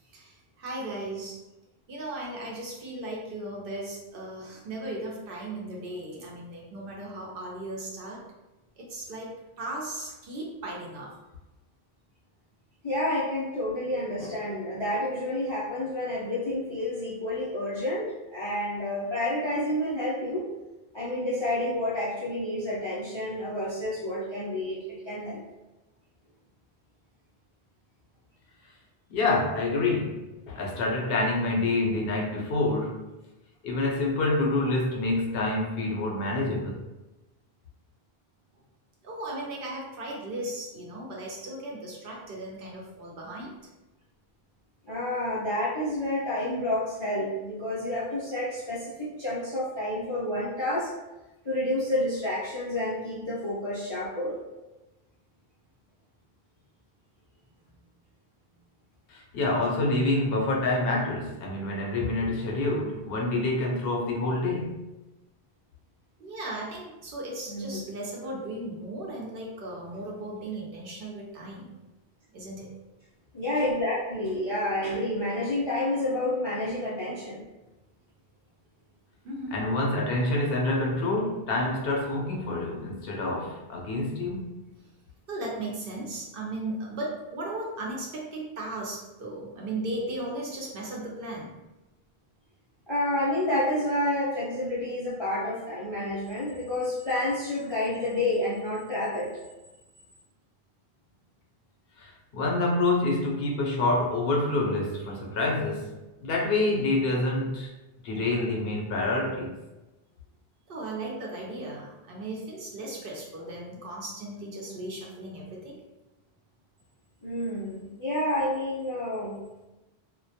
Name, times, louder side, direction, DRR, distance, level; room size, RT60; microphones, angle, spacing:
voice 1, 0.1-1.4 1.9-8.2 8.8-9.3 9.6-11.1 39.0-43.5 66.2-71.7 72.3-72.7 79.2-79.6 85.3-91.5 110.7-115.8, right 1 dB, 65° right, -2 dB, 0.8 m, -36 dB
voice 2, 12.8-20.5 20.9-25.4 44.9-50.9 51.4-54.4 67.5-67.8 73.3-77.4 92.9-99.3 117.2-119.4, left 1 dB, 45° left, -9 dB, 0.4 m, -29 dB
voice 3, 29.1-33.0 33.6-36.8 59.1-64.8 79.5-84.5 102.0-105.9 106.2-107.7 108.0-109.6, left 2 dB, 70° left, -2 dB, 0.8 m, -27 dB
2.1 x 2.1 x 2.7 m, 1.0 s
omnidirectional pair, 1.0 m